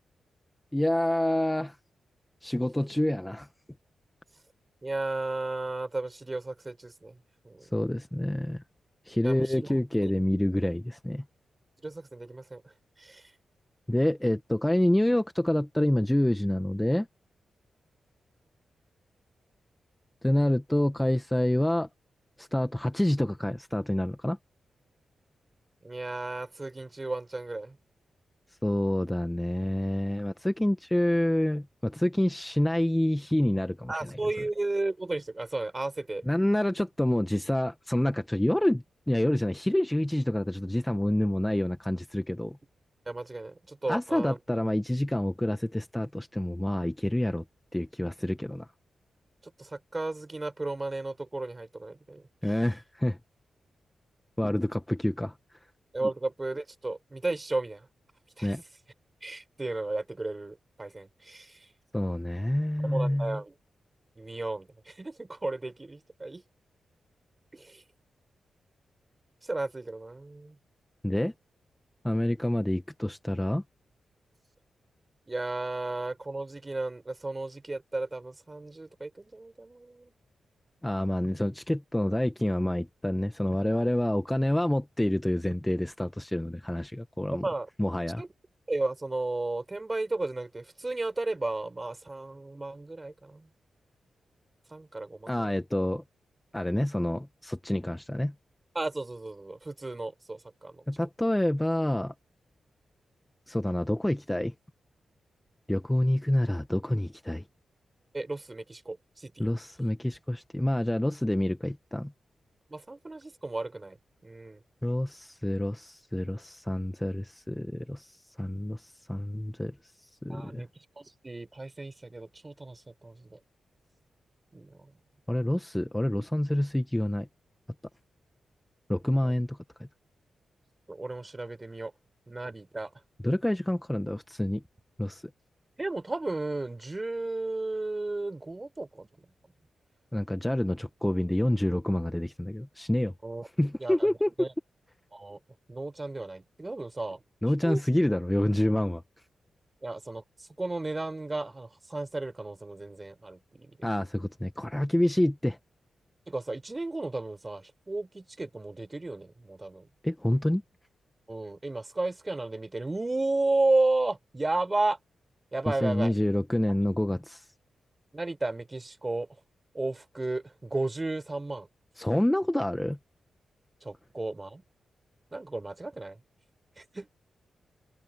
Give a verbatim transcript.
いやー、仕事中やな。いやー、多分資料作成中ですね。うん、いそうですね。や、もう資料、昼休憩で見るぐらいですね。資料作成できません。で、えっと、仮にニューヨークとかだったら今じゅうじなので、ってなると開催はスタートはちじとかかスタートになるのかないやー、通勤中ワンチャンぐらい。そうだね。まあ、通勤中、まあ、通勤しない日になるかもしあ、れないけど、そうそれ。いうことにしてか。あ、そうね、合わせて。なんならちょっともう時差、そのなんかちょっと夜、いや夜じゃない、昼じゅういちじとかだとちょっと時差もうんぬんもないような感じするけど、いや、間違いない。ちょっと、朝だあ、ったらまあいちじかん遅らせてスタートしてもまあいけるやろっていう気はするけどな。ちょっとサッカー好きなプロマネのところに入っとかないといけない。えーワールドカップ級か。ワールドカップでちょっと見たいっしょみたいな。見たいっね。す。っていうのをやってくれるパイセン。そうそうなんだね。よ。見ようみたいな。これできる人がいい。したら暑いけどな。で、アメリカまで行くとしたら、いやー、この時期なんだ、その時期やったら多分さんじゅうとかいくんじゃないかな。ああまあね、そのチケットの代金はまあ一旦ね、その我々はお金は持っているという前提でスタートしてるので話が、これはもまあ、う、もはや。チケットはその、転売とかじゃなくて、普通に当たれば、まあさんまんぐらいかな。さんからごまんああ、ぐらい。えっと、あれね、その、そっちに関してはね。あ、そうそうそうそう、普通の、そう、サッカーのチケット。例えば、そうだな、どこ行きたい旅行に行くならどこに行きたいえ、ロス、メキシコ、シティ。ロス、メキシコシティ。まあじゃあロスで見るか、一旦。まあ、サンフランシスコも悪くない。うん。ロス、ロス、ロサンゼルス、ロサン、ロサンゼルス。あー、メキシコシティ、パイセン一したけど、超楽しかった、マジで。いいな。あれ、ロス、あれ、ロサンゼルス行きがない。あった。ろくまん円とかって書いてある。俺も調べてみよう。成田。どれくらい時間かかるんだろう、普通に。ロス。え、もう多分、じゅうごとかじゃないかなんか ジャル の直行便でよんじゅうろくまんが出てきたんだけど、死ねよ。な。あいや、ね、あノーちゃんではない。多分さ、ノーちゃん飛行機、すぎるだろ、よんじゅうまんは。いや、その、そこの値段があの算出される可能性も全然あるっていう意味で。ああ、そういうことね。これは厳しいって。てかさ、いちねんごの多分さ、飛行機チケットもう出てるよね。もう多分。え、本当にうん。今、スカイスキャナーで見てる。うおーやばやばいやばいやばい。にせんにじゅうろくねんのごがつ。成田、メキシコ、往復ごじゅうさんまん。そんなことある直行。まあ、なんかこれ間違ってない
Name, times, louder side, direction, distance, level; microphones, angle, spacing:
voice 1, 0.7-1.8 2.4-3.5 7.7-8.6 9.1-11.2 13.9-17.1 20.2-21.9 22.4-24.4 28.6-34.0 36.2-42.6 43.9-47.4 47.7-48.7 52.4-53.2 54.4-55.3 58.4-58.6 61.9-63.4 71.0-71.3 72.0-73.6 80.8-87.5 87.8-88.2 95.3-96.0 96.5-98.3 100.9-102.1 103.5-104.5 105.7-107.4 109.4-112.1 114.8-119.7 120.2-120.6 125.3-127.3 128.9-129.6 133.2-134.6 135.0-135.2 140.1-143.1 143.6-144.3 147.4-149.0 153.8-155.6 160.0-160.6 165.8-167.4 172.0-173.0, left 1 dB, 10° left, 1.4 m, -27 dB
voice 2, 4.8-7.2 7.4-7.7 9.2-9.7 10.0-10.1 11.8-12.6 13.0-13.3 25.8-27.8 33.9-36.2 43.1-44.4 49.6-52.5 55.9-57.9 58.4-58.6 59.2-61.7 62.8-63.5 64.2-66.4 67.5-67.8 69.4-70.6 75.3-80.1 87.4-87.7 88.2-88.3 88.7-93.5 94.7-95.5 98.7-100.8 108.1-109.5 112.7-114.0 114.2-114.6 120.3-120.7 121.0-123.4 124.5-124.9 129.2-129.3 130.9-131.9 132.3-132.9 135.8-139.3 143.2-143.5 143.8-144.1 144.4-144.5 145.1-145.4 145.7-147.2 147.6-147.8 149.8-153.8 156.3-159.9 161.3-165.0 165.5-166.1 168.1-169.3 169.7-171.7 173.8-174.6 175.3-176.2 176.8-177.1, right 2 dB, 25° right, 4.9 m, -33 dB
cardioid pair, 70°, 0 cm